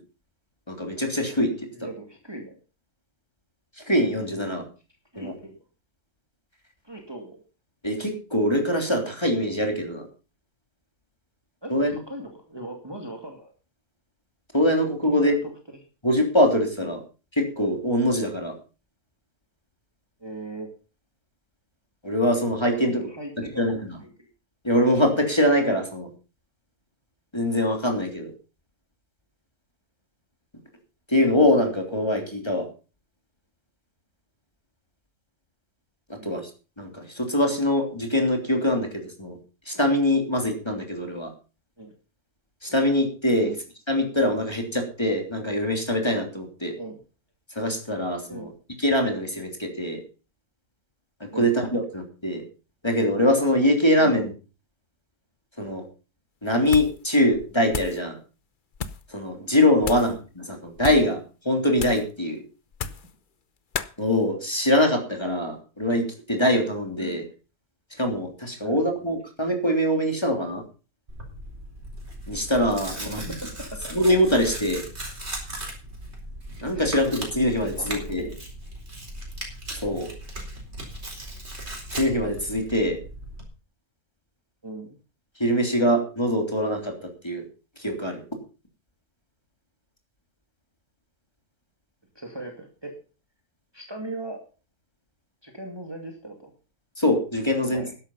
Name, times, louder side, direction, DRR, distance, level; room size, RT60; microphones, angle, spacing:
voice 1, 0.7-1.5 3.9-4.7 5.1-5.3 7.8-10.1 11.7-12.0 14.5-15.3 16.0-17.0 17.4-18.5 22.0-23.1 23.4-24.0 24.6-26.1 27.3-28.3 31.1-32.7 36.1-36.5 36.8-39.4 39.7-41.3 42.6-43.5 43.9-46.7 47.5-48.5 48.8-50.0 51.2-52.4 52.8-54.3 55.6-55.8 56.4-58.2 59.1-60.1 60.4-61.2 61.4-62.4 64.0-67.2 68.0-70.6 72.3-73.3 73.9-74.8 76.6-78.2 79.7-80.1 81.9-83.0 85.4-87.4 87.8-88.2 97.0-97.8, left 1 dB, 20° left, 3 dB, 3.2 m, -23 dB
voice 2, 1.7-2.5 4.4-4.6 5.1-5.6 6.8-7.4 11.6-13.5 15.0-15.5 16.8-16.9 20.2-20.7 22.8-24.3 36.1-36.4 41.8-41.9 43.4-43.6 46.8-47.0 48.3-48.5 51.3-51.5 54.0-54.1 59.8-60.0 67.0-67.3 68.6-68.8 73.0-74.0 76.7-76.9 77.8-78.4 84.6-84.9 92.1-93.0 93.7-94.4 95.4-96.5 97.6-97.9, right 1 dB, 15° right, 2 dB, 2.4 m, -39 dB
sound 1, 56.6-57.0 57.3-58.0 58.7-59.1 59.8-60.2 60.7-61.1 61.8-62.1 62.7-63.1 63.7-63.9, left 6 dB, 45° left, 0.8 m, -33 dB
Tearing, 71.1-83.4, right 1 dB, 50° right, 4.6 m, -38 dB
12.5 x 11.0 x 5.4 m, 0.34 s
omnidirectional pair, 1.5 m